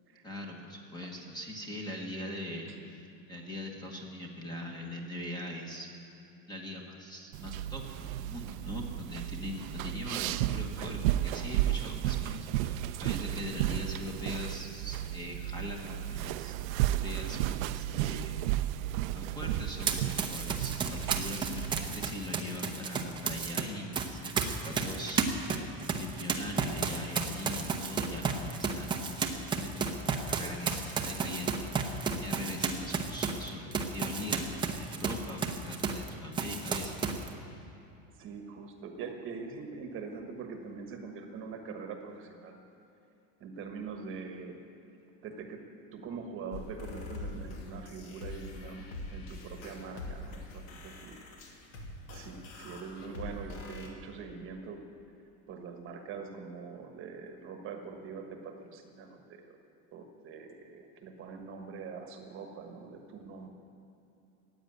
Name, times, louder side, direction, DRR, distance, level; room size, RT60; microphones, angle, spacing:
voice 1, 0.2-5.9 6.5-18.8 19.1-37.2 37.5-37.7, left 1 dB, 10° left, 1 dB, 1.2 m, -42 dB
sound 1, 7.3-22.0, right 14 dB, 85° right, 0.6 m, -33 dB
Run, 19.8-23.6 23.9-36.1 36.3-37.3, right 5 dB, 10° right, 0.7 m, -33 dB
voice 2, 38.2-42.6 43.4-44.6 45.2-45.6 45.9-51.2 52.1-54.9 55.5-59.4 59.9-63.5, right 5 dB, 30° right, 4 dB, 1.2 m, -43 dB
sound 2, 46.5-53.9, left 2 dB, 60° left, 2.5 m, -43 dB
15.0 x 8.9 x 9.2 m, 2.9 s
supercardioid pair, 170°, 41 cm